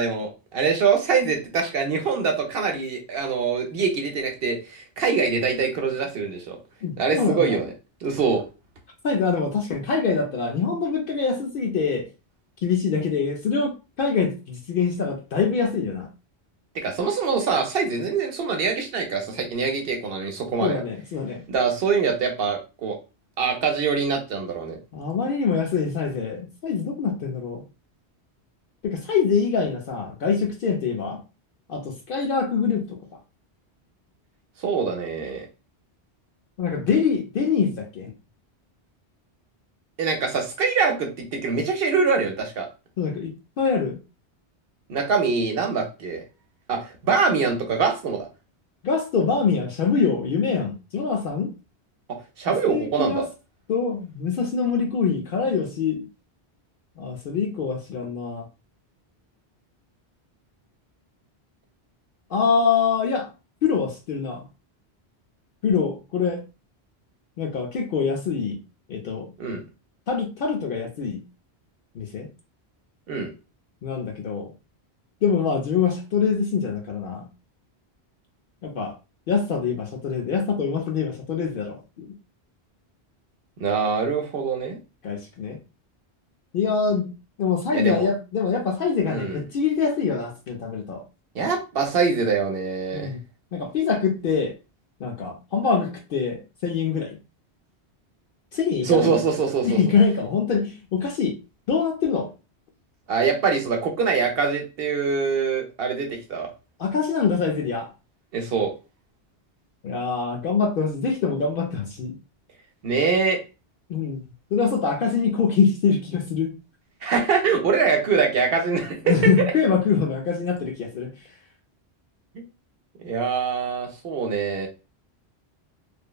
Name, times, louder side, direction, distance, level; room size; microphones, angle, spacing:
voice 1, 0.0-6.6 7.0-7.7 8.0-8.4 16.7-20.8 21.5-23.0 23.4-24.8 34.6-35.5 40.0-42.7 44.9-46.2 46.7-48.3 52.4-53.3 69.4-69.6 73.1-73.3 83.6-84.8 87.7-88.1 89.1-89.4 91.3-93.2 98.8-99.8 103.1-106.5 108.3-108.7 112.8-113.4 117.0-119.3 122.3-122.4 123.0-124.7, right 5 dB, 65° right, 0.8 m, -24 dB
voice 2, 6.8-7.6 9.0-12.0 12.6-16.1 20.6-21.4 24.9-27.6 28.8-31.2 31.7-33.0 36.6-38.1 43.0-43.3 43.6-44.0 48.8-51.5 52.7-53.2 53.7-56.0 57.0-58.4 62.3-63.3 63.6-64.4 65.6-66.4 67.4-68.6 68.9-69.3 70.1-71.2 72.0-72.3 73.8-74.5 75.2-77.3 78.6-78.9 79.3-82.1 85.0-85.6 86.5-87.1 87.4-91.0 92.9-93.2 93.5-94.5 95.0-97.2 98.5-99.1 99.6-101.4 101.7-102.3 106.8-107.9 109.8-112.2 113.9-114.2 114.5-116.5 119.0-121.1, left 5 dB, 60° left, 0.7 m, -24 dB
3.1 x 2.0 x 2.2 m
omnidirectional pair, 1.1 m